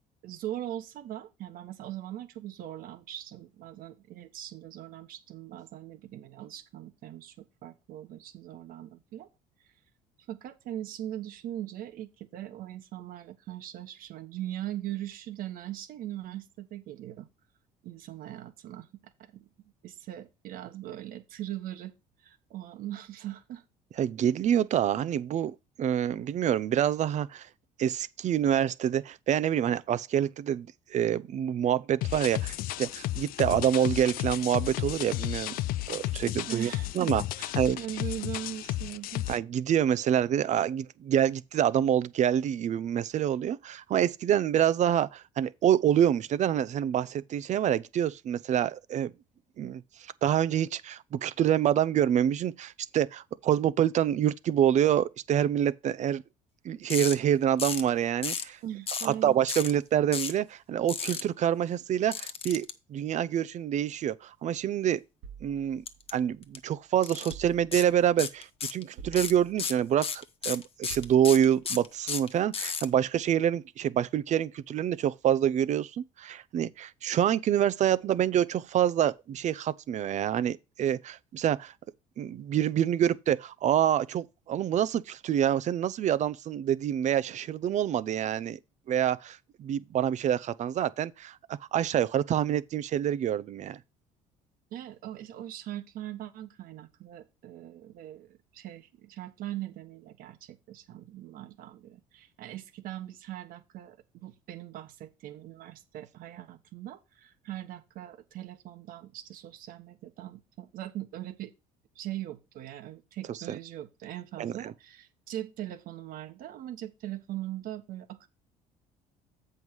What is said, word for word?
Zor olsa da yani ben mesela o zamanlar çok zorlanmıştım. Bazen iletişimde zorlanmıştım. Bazen ne bileyim hani alışkanlıklarımız çok farklı olduğu için zorlandım filan. Fakat hani şimdi düşününce iyi ki de o insanlarla karşılaşmışım. Yani dünya görüşü denen şey üniversitede geliyor insan hayatına. Yani ise biraz böyle tırıvırı o anlamda. Ya geliyor da hani bu e, bilmiyorum biraz daha eski üniversitede veya ne bileyim hani askerlikte de e, bu muhabbet var ya işte git de adam ol gel falan muhabbet olur ya bilmiyorum e, sürekli duyuyorsun ama hani, Ben duyduğum bir şeydi. hani gidiyor mesela dedi, "Aa, git gel gitti de adam oldu geldi" gibi bir mesele oluyor. Ama eskiden biraz daha hani o oluyormuş. Neden? Hani senin bahsettiğin şey var ya gidiyorsun mesela e, daha önce hiç bu kültürden bir adam görmemişsin. İşte kozmopolitan yurt gibi oluyor. İşte her millette her şehirde şehirden adam var yani. Hatta Aynen. başka milletlerden bile hani o kültür karmaşasıyla bir dünya görüşün değişiyor. Ama şimdi ım, hani çok fazla sosyal medyayla beraber bütün kültürleri gördüğünüz için hani bırak e, işte doğuyu, batısını falan hani başka şehirlerin şey başka ülkelerin kültürlerini de çok fazla görüyorsun. Hani şu anki üniversite hayatında bence o çok fazla bir şey katmıyor ya. Hani e, mesela bir, birini görüp de aa çok oğlum bu nasıl kültür ya sen nasıl bir adamsın dediğim veya şaşırdığım olmadı yani veya bir bana bir şeyler katan zaten aşağı yukarı tahmin ettiğim şeyleri gördüm yani. Evet, o, işte o şartlardan kaynaklı e, ve şey şartlar nedeniyle gerçekleşen bunlardan biri. Yani eskiden biz her dakika bu benim bahsettiğim üniversite hayatında her dakika telefondan işte sosyal medyadan falan- zaten öyle bir şey yoktu yani öyle bir Sosyal. teknoloji yoktu en fazla. Yani Cep telefonum vardı ama cep telefonumda böyle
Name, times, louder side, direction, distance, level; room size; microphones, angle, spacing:
voice 1, 0.2-9.3 9.6-9.7 10.3-17.3 17.8-19.5 19.8-21.9 22.2-23.6 36.5-39.2 58.6-59.4 94.7-111.5 111.9-118.3, right 12 dB, 65° right, 1.4 m, -40 dB
voice 2, 24.0-27.5 27.8-35.5 35.9-36.7 36.9-37.2 37.5-37.8 39.3-49.1 49.6-56.2 56.6-58.6 59.0-65.0 65.4-65.8 66.1-81.7 82.2-88.6 88.9-93.8 113.5-113.6 114.4-114.5, right 10 dB, 50° right, 0.6 m, -27 dB
sound 1, 32.0-39.4, left 16 dB, 65° left, 0.4 m, -33 dB
sound 2, 56.9-57.2 57.6-57.9 58.2-58.5 58.9-59.1 59.5-59.7 60.1-60.4 60.9-61.2 62.1-62.7 65.9-66.1 66.4-66.6 67.0-67.3 67.7-67.9 68.2-68.8 69.1-72.9, left 6 dB, 40° left, 1.2 m, -33 dB
sound 3, 65.2-66.6 67.3-68.1 69.0-69.9 70.9-71.7, right 6 dB, 80° right, 2.1 m, -49 dB
7.9 x 5.6 x 4.7 m
supercardioid pair, 95°, 16 cm